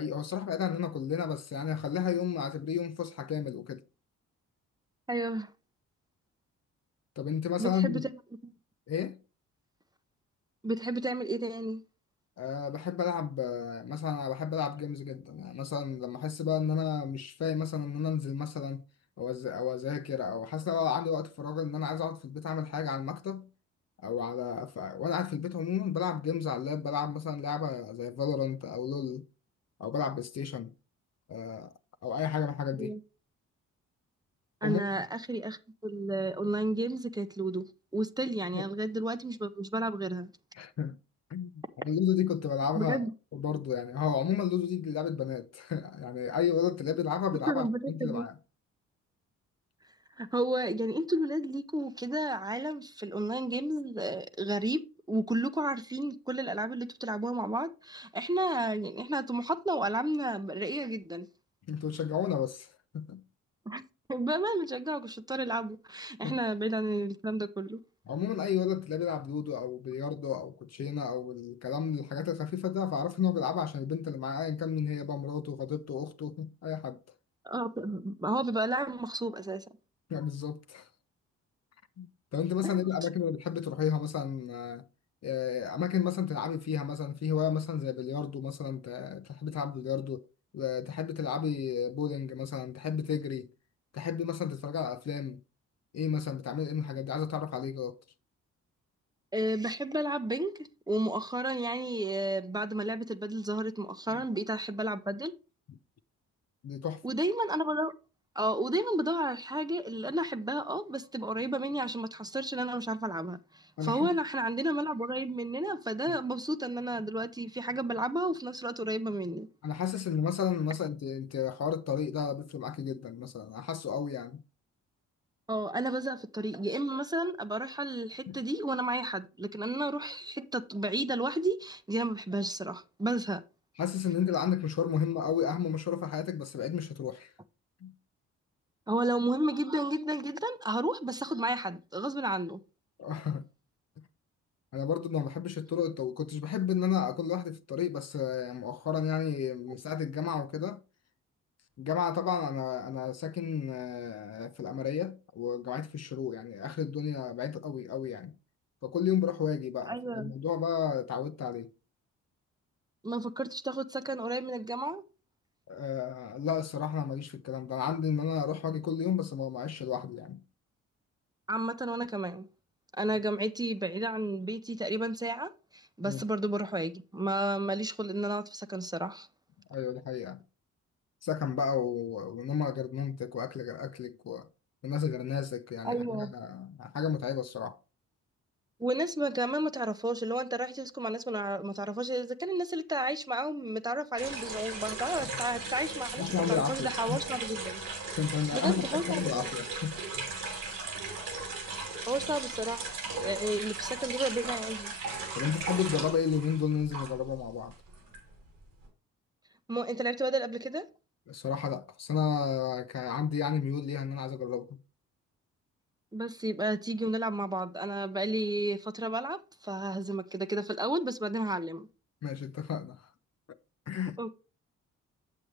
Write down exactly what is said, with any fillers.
هو الصراحة بعيد عننا كلنا، بس يعني هخليها يوم، اعتبريه يوم فسحة كامل وكده. ايوه. طب انت بتحب مثلا تعمل ايه؟ بتحب تعمل ايه تاني؟ أه بحب ألعب، آه، مثلا أنا بحب ألعب جيمز جدا. يعني مثلا لما أحس بقى إن أنا مش فاهم مثلا إن أنا أنزل مثلا أو أز- أو أذاكر، أو حاسس لو عندي وقت فراغ إن أنا عايز أقعد في البيت أعمل حاجة على المكتب أو على ف... وأنا قاعد في البيت عموما بلعب جيمز على اللاب. بلعب مثلا لعبة زي فالورانت أو لول، أو بلعب بلاي ستيشن، أه أو أي حاجة من الحاجات دي. انا وممكن اخري اخري في الاونلاين جيمز كانت لودو، وستيل يعني انا لغايه دلوقتي مش ب... مش بلعب غيرها. اللودو دي كنت بلعبها بجد. برضه. يعني هو عموما اللودو دي لعبة بنات يعني أي ولد تلاقيه بيلعبها بيلعبها عشان ربنا البنت اللي يخليك. معاه. هو يعني انتوا الولاد ليكوا كده عالم في الاونلاين جيمز آه، غريب، وكلكم عارفين كل الالعاب اللي انتوا بتلعبوها مع بعض. احنا يعني احنا طموحاتنا والعابنا رقيقه جدا. انتوا بتشجعونا بس. بقى ما بنشجعكم الشطار يلعبوا، احنا بعيد عن الكلام ده كله. عموما اي ولد تلاقيه بيلعب لودو او بلياردو او كوتشينه او الكلام الحاجات الخفيفه ده، فاعرف ان هو بيلعبها عشان البنت اللي معاه، ايا كان مين هي بقى، مراته خطيبته اخته اي حد. اه ب- هو بيبقى لاعب مغصوب اساسا. يعني بالظبط. طب انت مثلا ايه الاماكن اللي بتحب تروحيها مثلا؟ آه، آه، اماكن مثلا تلعبي فيها، مثلا في هوايه مثلا زي بلياردو مثلا، ت- تحبي تلعبي بلياردو، آه، تحبي تلعبي بولينج مثلا، تحبي تجري، تحبي مثلا تتفرجي على افلام، ايه مثلا بتعملي ايه من الحاجات دي؟ عايزه اتعرف عليك اكتر. أه، بحب ألعب بينج. ومؤخرا يعني أه، بعد ما لعبة البادل ظهرت مؤخرا بقيت أحب ألعب بادل. دي تحفه. ودايما أنا بدور اه ودايما بدور على الحاجة اللي أنا أحبها، اه بس تبقى قريبة مني عشان ما تحصرش إن أنا مش عارفة ألعبها. انا فهو أنا حاسس احنا عندنا ملعب قريب مننا، فده مبسوطة إن أنا دلوقتي في حاجة بلعبها وفي نفس الوقت قريبة مني. انا حاسس ان مثلا مثلا انت انت حوار الطريق ده بيفرق معاكي جدا مثلا، انا حاسه قوي يعني. اه انا بزهق في الطريق، يا اما مثلا ابقى رايحه الحته دي وانا معايا حد، لكن ان انا اروح حته بعيده لوحدي دي انا ما بحبهاش الصراحه، بزهق. حاسس ان انت بقى عندك مشوار مهم قوي، اهم مشوار في حياتك، بس بعيد مش هتروح. هو لو مهم جدا جدا جدا هروح، بس اخد معايا حد غصب عنه. انا برضو ما بحبش الطرق الطويله، كنتش بحب ان انا اكون لوحدي في الطريق، بس آه، مؤخرا يعني من ساعه الجامعه وكده. الجامعه طبعا انا انا ساكن آه، في الاماريه، وجامعتي في الشروق يعني اخر الدنيا، بعيد قوي قوي يعني. فكل يوم بروح واجي بقى، ايوه. فالموضوع بقى اتعودت عليه. ما فكرتش تاخد سكن قريب من الجامعه؟ آه لا الصراحة أنا ماليش في الكلام ده، أنا عندي إن أنا أروح وأجي كل يوم، بس ما معيش لوحدي يعني. عامه وانا كمان، انا جامعتي بعيده عن بيتي تقريبا ساعه، بس مم. برضو بروح واجي، ما ماليش خلق ان انا اقعد في سكن الصراحه. أيوة دي حقيقة. سكن بقى و- ونوم غير نومتك، وأكل غير أكلك، و- وناس غير ناسك، يعني ايوه. حاجة حاجة متعبة الصراحة. وناس ما كمان ما تعرفهاش، اللي هو انت رايح تسكن مع ناس ما ما تعرفهاش، اذا كان الناس اللي انت عايش معاهم متعرف عليهم بصعوبة هتعرف هتعيش مع ناس ما اسمع تعرفهاش، ده بالعافية. حوار صعب جدا. كنت أنا أهم بجد حوار حاجة صعب جدا. بالعافية. حوار صعب الصراحة، يعني اللي في السكن دول ربنا يعينهم. طب أنت تحب تجربي إيه اليومين دول، ننزل نجربها مع بعض؟ ما انت لعبت بدل قبل كده؟ الصراحة لأ، بس أنا كان عندي يعني ميول ليها إن أنا عايز أجربها. بس يبقى تيجي ونلعب مع بعض، انا بقالي فترة بلعب فههزمك كده كده في الاول، بس بعدين هعلمك. ماشي اتفقنا.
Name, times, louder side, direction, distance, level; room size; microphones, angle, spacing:
voice 1, 0.0-3.8 7.2-8.1 8.9-9.2 12.4-18.8 19.2-23.5 24.0-29.2 29.8-30.7 31.3-31.7 32.0-32.9 34.6-34.8 38.5-38.6 40.5-41.0 41.3-43.1 43.3-48.3 61.7-62.7 62.9-63.2 66.2-66.3 68.1-77.0 80.1-80.9 82.0-84.8 85.2-90.2 90.5-93.5 93.9-95.4 95.9-98.0 104.1-104.2 106.6-107.0 113.8-114.1 119.6-124.4 128.3-128.4 133.8-137.3 137.8-137.9 143.0-143.4 144.7-150.8 151.8-158.3 158.8-161.7 165.7-170.4 176.0-176.2 179.7-180.4 181.2-184.5 184.8-187.8 196.2-197.2 198.2-200.3 205.3-207.7 211.3-214.8 222.2-223.0 223.9-224.2, left 8 dB, 45° left, 0.7 m, -32 dB
voice 2, 5.1-5.5 7.6-8.1 8.4-8.5 10.6-11.8 32.8-33.0 34.6-37.7 37.9-40.3 42.7-43.1 47.5-48.2 50.2-54.8 55.1-61.3 63.7-63.8 64.1-67.8 77.4-79.6 82.6-82.9 99.3-105.3 107.0-107.9 108.3-119.5 125.5-133.4 138.9-142.6 159.9-160.3 163.0-165.0 171.5-172.5 173.0-179.3 185.8-186.3 188.8-196.2 196.5-197.8 198.5-199.4 202.1-202.9 203.2-204.9 209.7-210.9 216.1-221.9 224.2-224.4, right 1 dB, 10° right, 0.9 m, -32 dB
sound 1, 194.2-207.3 207.7-208.8, right 3 dB, 90° right, 3.4 m, -37 dB
7.6 x 7.5 x 3.3 m
hypercardioid pair, 50°, 35 cm